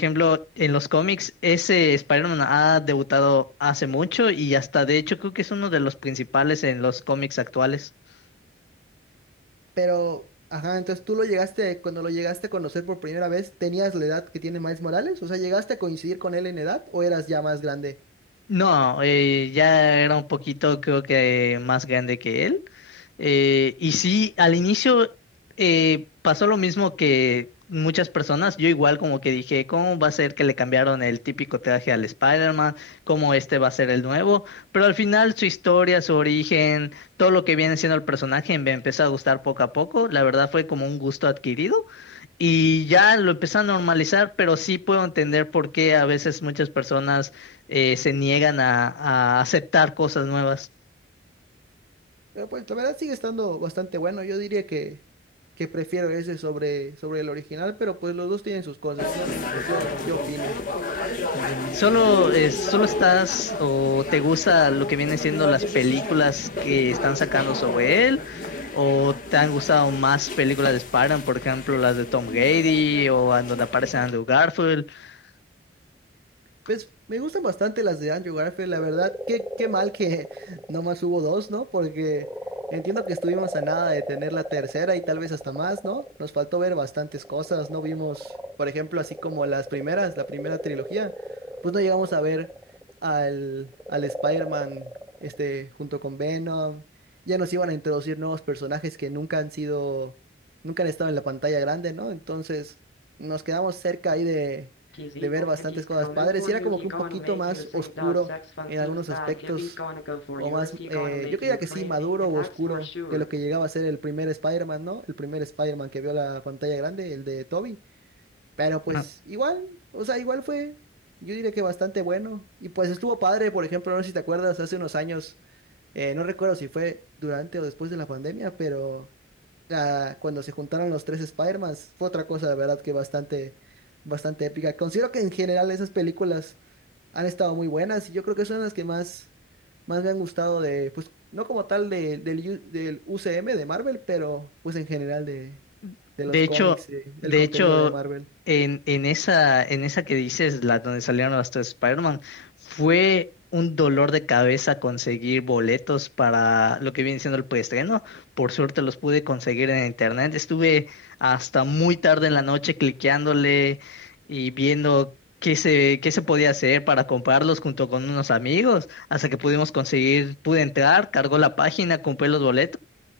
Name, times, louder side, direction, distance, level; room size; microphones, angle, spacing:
voice 1, 0.0-7.9 18.5-22.6 22.9-25.1 25.6-50.7 61.7-75.1 118.9-119.0 145.8-145.9 146.3-146.8 147.2-147.9 148.5-153.2 153.5-165.1 165.4-172.8, left 5 dB, 70° left, 0.5 m, -21 dB
voice 2, 9.8-10.2 10.5-17.9 52.3-55.0 55.6-59.4 59.7-60.5 76.7-82.3 82.7-88.3 88.6-91.1 91.6-92.5 93.0-94.9 95.2-96.8 97.3-100.1 100.6-102.7 103.2-104.7 105.2-108.3 108.7-109.8 110.4-117.8 118.6-120.8 121.2-125.3 125.9-129.1 129.7-133.5 134.0-136.5 137.1-139.2 139.9-141.1 141.3-145.6 146.2-148.2, right 2 dB, 55° right, 1.0 m, -27 dB
sound 1, 59.0-74.1, left 2 dB, 45° left, 1.8 m, -30 dB
sound 2, 78.7-80.9 81.3-86.2 87.0-93.2 93.7-95.4, equal, 5° right, 0.9 m, -35 dB
Speech synthesizer, 104.9-113.3, left 2 dB, 90° left, 2.0 m, -34 dB
13.0 x 8.1 x 4.3 m
head